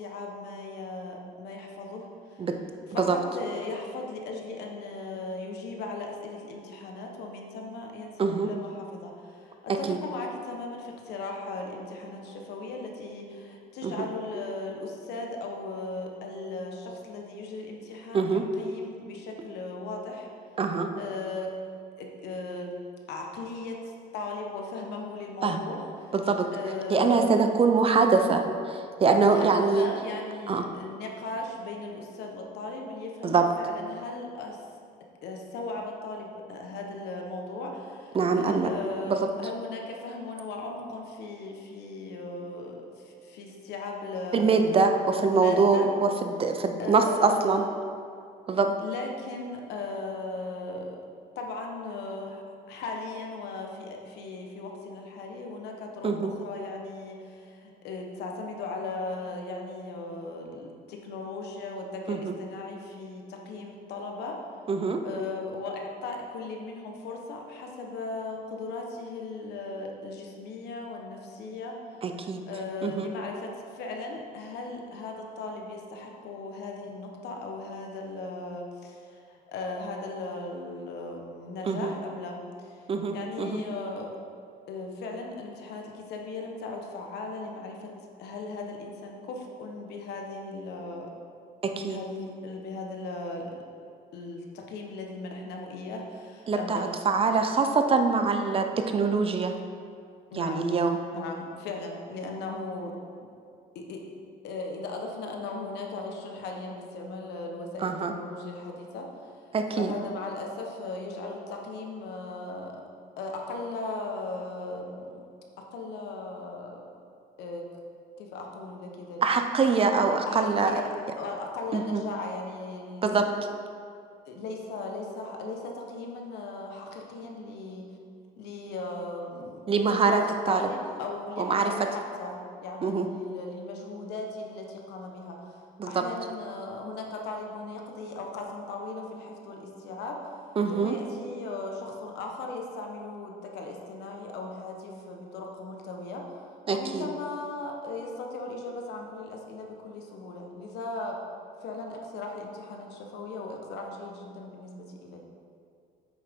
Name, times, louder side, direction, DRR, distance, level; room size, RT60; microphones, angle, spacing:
voice 1, 0.0-2.5 2.9-20.3 21.0-21.5 22.0-22.7 23.1-26.1 26.5-27.3 29.2-34.7 35.2-44.5 45.2-45.9 46.8-47.7 48.8-51.0 51.3-52.4 52.7-64.5 65.0-72.0 72.5-82.8 83.1-84.1 84.7-87.9 88.2-91.1 91.7-93.6 94.1-96.9 100.3-100.7 101.1-102.9 103.7-104.0 104.4-109.3 109.7-112.8 113.2-115.2 115.7-116.8 117.4-117.7 118.2-119.2 120.3-123.2 124.2-127.9 128.4-129.6 129.9-130.2 130.5-140.4 140.7-151.2 151.6-155.2, left 3 dB, 80° left, 2 dB, 1.2 m, -37 dB
voice 2, 8.2-8.5 9.7-10.0 13.8-14.1 18.1-18.5 20.6-20.9 25.4-25.6 26.1-26.5 26.9-29.9 30.5-30.7 33.2-33.5 38.1-38.7 39.1-39.3 44.3-47.6 48.5-48.7 56.0-56.3 62.1-62.3 64.7-65.0 72.0-72.4 72.8-73.1 81.7-81.9 82.9-83.6 91.6-92.0 96.5-99.6 100.3-101.0 107.8-108.1 109.5-109.9 119.2-120.7 121.7-122.0 123.0-123.3 129.7-130.7 131.4-131.7 132.8-133.1 135.8-136.0 140.6-141.0 146.7-147.1, right 4 dB, 35° right, 6 dB, 0.6 m, -24 dB
8.6 x 6.5 x 3.7 m, 2.3 s
cardioid pair, 110°, 17 cm